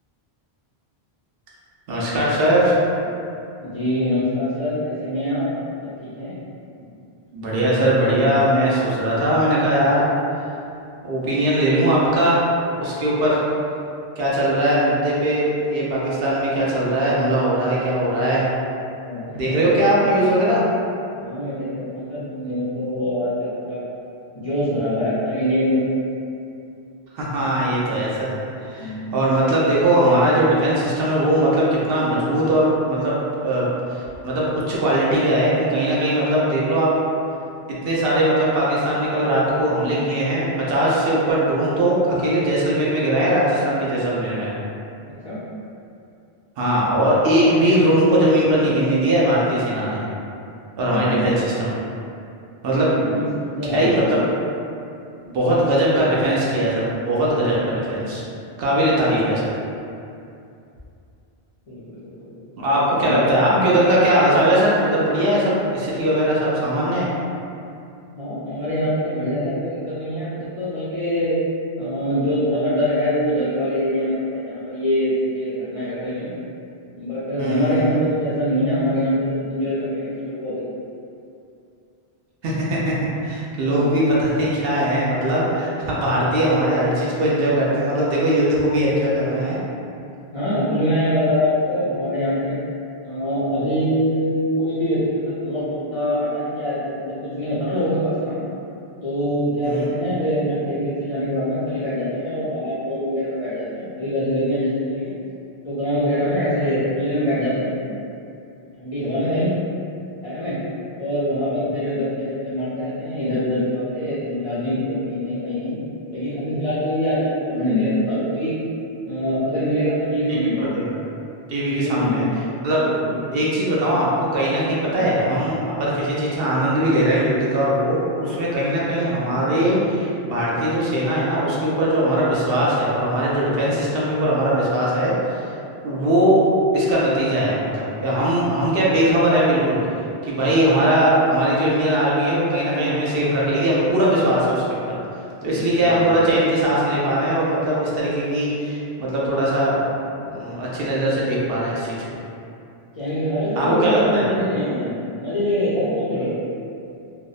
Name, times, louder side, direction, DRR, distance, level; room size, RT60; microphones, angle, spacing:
voice 1, 1.9-2.8 7.3-10.1 11.0-12.5 12.8-13.4 14.2-18.5 19.4-20.7 27.1-28.3 28.7-33.6 33.9-36.9 37.8-44.5 46.6-50.0 50.8-51.7 52.6-52.9 53.7-54.0 55.3-58.2 58.6-59.5 62.6-67.1 77.4-77.8 82.4-82.9 83.2-89.6 99.6-99.9 120.3-121.0 121.5-122.2 122.6-122.8 123.3-135.5 135.8-136.5 136.7-139.8 140.2-145.0 145.4-149.8 150.3-152.2 153.6-154.2 156.1-156.3, right 1 dB, 70° right, -6 dB, 0.7 m, -20 dB
voice 2, 3.6-5.5 5.8-6.4 18.9-19.7 20.0-20.1 21.2-23.8 24.3-25.9 28.8-29.0 45.2-45.4 50.8-51.3 52.9-54.2 61.7-63.7 68.2-71.3 71.8-76.3 76.9-80.6 83.7-83.9 90.3-92.6 93.0-98.4 99.0-105.1 105.6-107.8 108.8-109.5 110.2-110.6 111.0-115.7 116.1-118.5 119.0-120.7 121.7-122.3 122.7-123.2 124.9-125.1 145.5-146.2 153.0-156.4, equal, 55° left, -12 dB, 0.4 m, -24 dB
2.7 x 2.0 x 2.3 m, 2.6 s
omnidirectional pair, 1.1 m